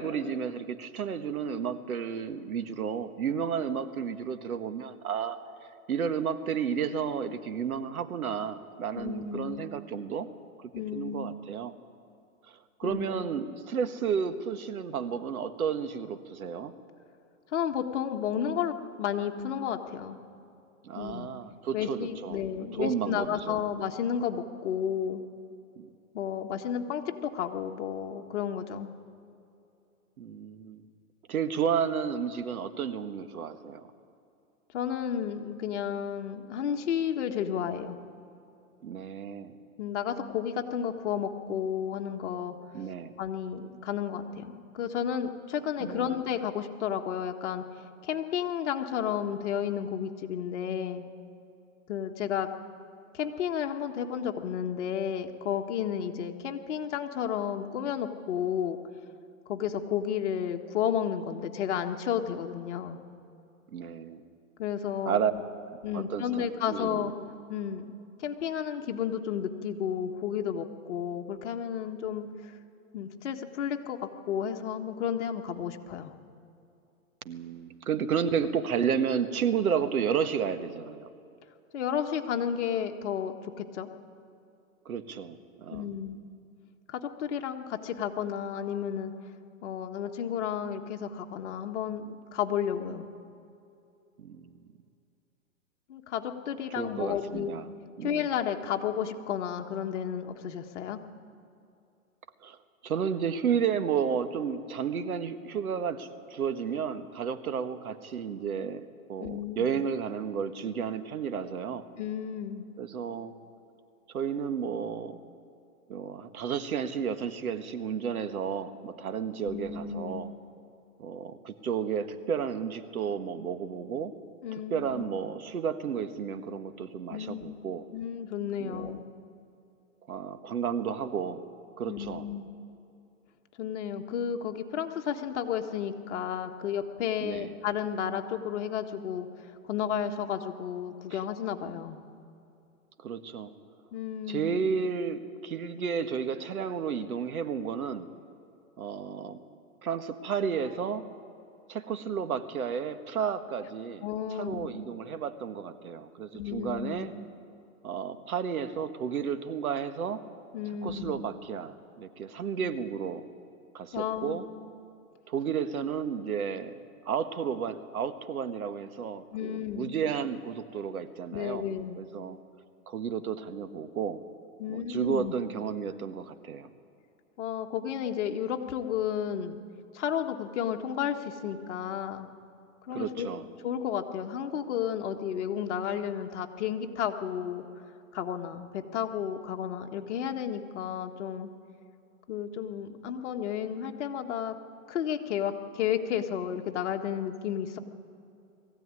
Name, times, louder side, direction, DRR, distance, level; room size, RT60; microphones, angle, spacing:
voice 1, 0.0-5.4 5.9-10.3 10.6-11.7 12.5-16.7 20.8-22.4 22.8-23.6 25.8-25.9 30.2-30.9 31.3-33.9 38.8-39.5 42.7-43.1 45.8-46.2 63.7-64.2 65.1-65.3 65.7-67.3 77.3-81.1 84.9-85.8 94.2-94.6 96.8-97.7 98.0-98.3 102.4-102.6 102.8-111.9 112.8-113.4 114.1-115.2 115.9-120.3 121.0-124.2 124.7-127.9 128.6-128.9 130.1-131.4 131.8-132.3 137.2-137.5 141.1-141.2 143.0-143.5 144.3-148.1 148.8-149.4 149.8-151.1 151.7-154.0 154.3-157.1 157.8-160.3 160.8-163.3 163.7-164.5 165.3-166.7 167.1-171.7 172.0-172.4 172.9-174.2 174.7-176.7 182.9-183.5, right 7 dB, 80° right, 10 dB, 1.6 m, -32 dB
voice 2, 9.0-9.6 10.7-11.3 12.8-13.1 17.5-20.2 20.9-21.3 21.7-25.2 26.1-28.9 34.7-38.0 39.8-42.6 43.2-47.6 48.0-51.1 51.9-52.5 53.1-58.8 59.5-63.0 64.6-65.2 65.8-67.1 67.5-67.9 68.2-72.5 72.9-74.0 74.3-76.1 81.7-83.9 85.7-86.2 86.9-89.1 89.6-93.1 95.9-97.5 98.0-101.0 109.2-109.7 112.0-112.7 119.5-120.3 124.4-125.1 127.1-127.6 127.9-129.1 131.9-132.6 133.6-139.3 139.7-142.0 143.9-144.5 154.0-154.7 156.3-157.1 160.5-161.2 163.9-164.4 169.3-169.9 171.3-172.0 174.6-175.3 177.4-179.6 179.9-182.3 182.9-183.3 183.6-187.6 188.1-191.5 192.3-194.6 194.9-197.8, left 9 dB, 55° left, 5 dB, 1.7 m, -32 dB
20.5 x 15.0 x 9.8 m, 2.6 s
hypercardioid pair, 155°, 43 cm